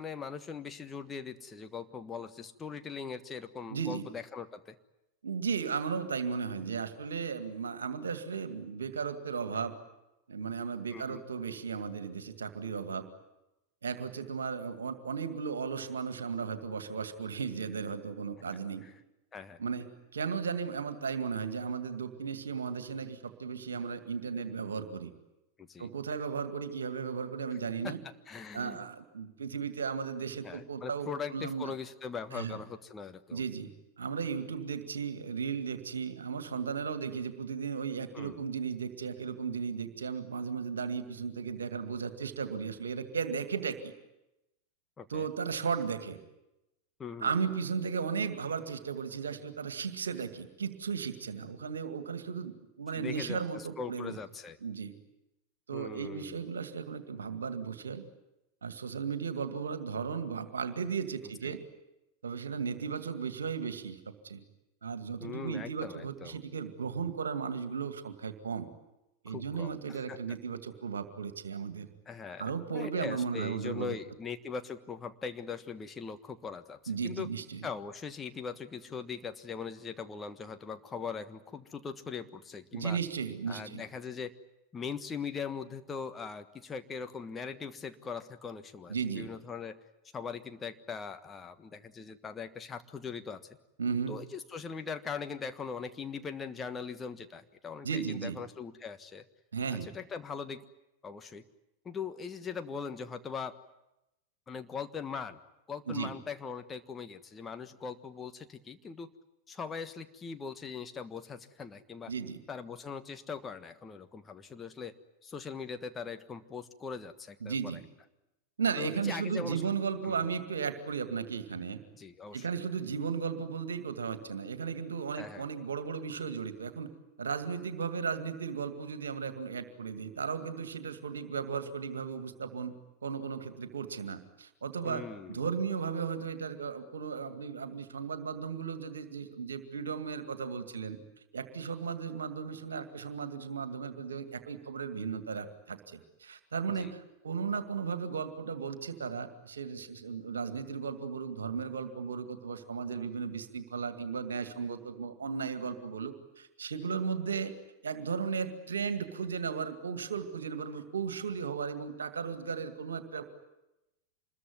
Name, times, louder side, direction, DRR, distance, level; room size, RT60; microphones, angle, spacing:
voice 1, 0.0-4.7 10.9-11.2 18.8-18.9 19.3-19.6 25.6-25.9 27.8-27.9 28.3-28.8 30.4-33.4 38.1-38.4 45.0-45.3 47.0-47.4 52.9-54.6 55.7-56.4 61.4-61.6 65.2-66.4 69.3-70.2 72.0-77.3 77.6-83.0 83.5-84.3 84.7-89.8 90.1-93.4 94.1-99.2 99.7-100.6 101.0-101.4 101.8-103.5 104.5-105.4 105.7-109.1 109.5-112.1 112.5-114.9 115.2-117.8 118.8-119.6 120.0-120.2 122.0-122.5 125.2-125.5 134.8-135.4 146.7-146.9, left 6 dB, 20° left, 8 dB, 1.4 m, -41 dB
voice 2, 3.7-4.0 5.2-9.8 10.3-13.0 13.8-18.8 19.6-25.1 25.8-28.0 28.5-31.7 32.3-32.6 33.3-33.7 34.0-43.9 45.1-46.2 47.2-54.1 54.6-54.9 55.7-58.0 58.6-61.6 62.2-64.4 64.8-68.7 69.2-71.9 72.4-74.0 76.9-77.7 82.7-83.8 88.9-89.3 93.8-94.2 97.8-98.4 99.5-99.9 105.9-106.1 112.1-112.4 117.4-117.8 118.6-121.8 122.3-126.9 127.2-132.7 133.0-141.0 141.3-157.6 157.8-163.3, right 6 dB, 70° right, 10 dB, 2.1 m, -35 dB
26.5 x 21.5 x 9.5 m, 0.92 s
figure-of-eight pair, 90°, 0 cm